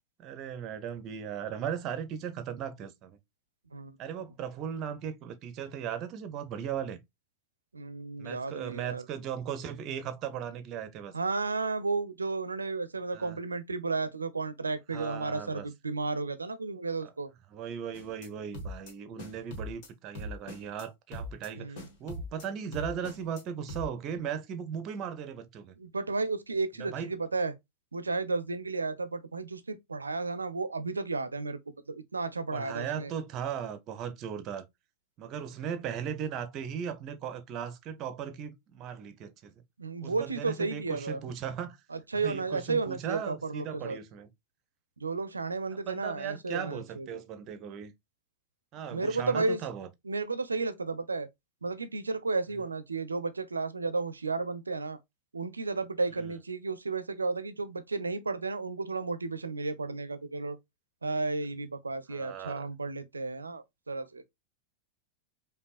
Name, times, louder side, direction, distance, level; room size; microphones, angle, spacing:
voice 1, 0.2-3.2 4.0-7.0 8.2-11.1 13.1-13.4 14.9-15.7 17.0-17.1 17.5-25.7 26.8-27.1 32.5-34.7 35.2-39.6 40.0-41.8 42.2-44.3 45.7-47.9 48.7-49.9 56.2-56.3 62.1-62.7, right 8 dB, 35° right, 0.6 m, -37 dB
voice 2, 7.7-9.1 11.1-17.3 21.6-21.9 25.8-27.5 27.9-31.6 31.9-33.1 39.8-41.2 41.9-44.0 45.0-47.2 48.9-49.6 50.0-51.3 51.6-55.0 55.3-60.6 61.0-64.2, right 3 dB, 75° right, 0.5 m, -33 dB
sound 1, 17.9-18.3 18.5-18.9 19.2-19.9 20.1-20.8 21.1-21.5 21.8-22.5 22.7-23.4 23.7-23.9, left 1 dB, 45° left, 1.5 m, -40 dB
5.1 x 2.3 x 2.4 m
figure-of-eight pair, 90°, 0 cm